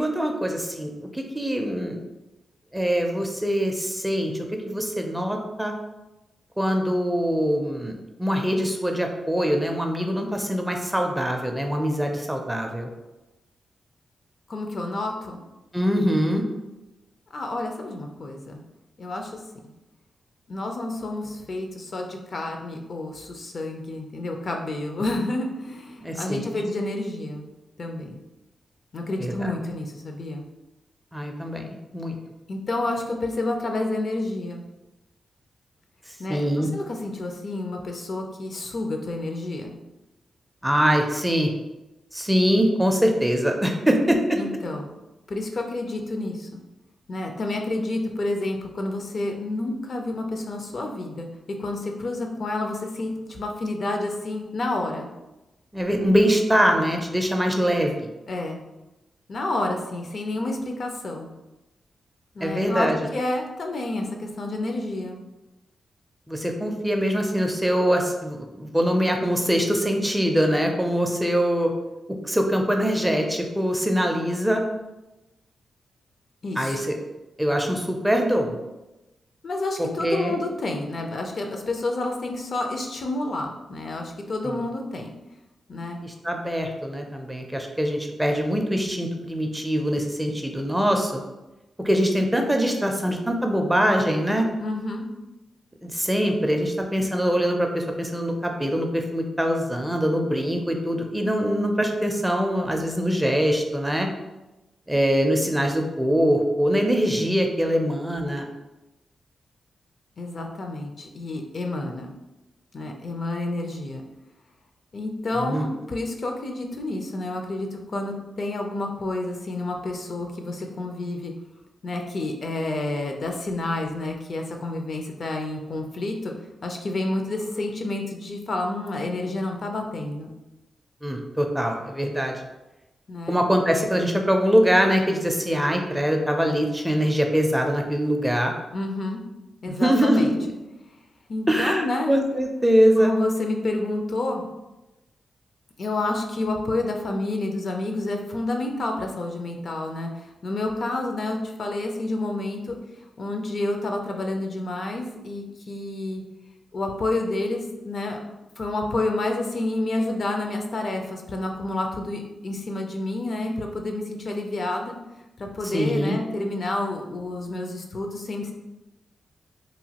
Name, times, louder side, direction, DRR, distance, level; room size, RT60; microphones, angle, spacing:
voice 1, 0.0-2.0 2.7-5.7 6.6-12.9 15.7-16.4 26.0-26.4 29.2-29.5 31.1-31.6 31.9-32.1 36.3-36.7 40.6-41.5 42.1-44.4 55.7-58.1 62.4-63.1 66.3-71.7 72.2-74.6 76.6-77.0 77.4-78.6 79.8-80.3 84.4-84.6 86.0-91.2 91.8-94.5 95.8-104.1 104.9-108.5 115.3-115.6 131.0-132.4 133.3-138.5 139.7-140.3 141.5-143.1 165.7-166.2, equal, 10° right, 3 dB, 0.4 m, -23 dB
voice 2, 14.5-15.4 17.3-18.6 19.0-19.7 20.5-27.5 27.8-28.2 28.9-30.4 32.5-34.6 36.2-39.8 44.3-44.9 45.3-46.6 47.1-55.1 58.3-58.6 59.3-61.3 62.3-65.2 76.4-76.8 79.4-85.1 85.7-86.0 94.6-95.1 110.2-112.1 112.7-114.0 114.9-121.3 121.8-126.3 126.6-130.3 133.1-133.4 138.7-139.2 139.6-140.4 141.3-142.1 143.0-144.4 145.8-152.8 153.2-156.2 156.7-158.2 158.6-165.0 165.4-168.5, left 2 dB, 55° left, 3 dB, 0.4 m, -29 dB
2.9 x 2.2 x 2.8 m, 1.0 s
cardioid pair, 85°, 0 cm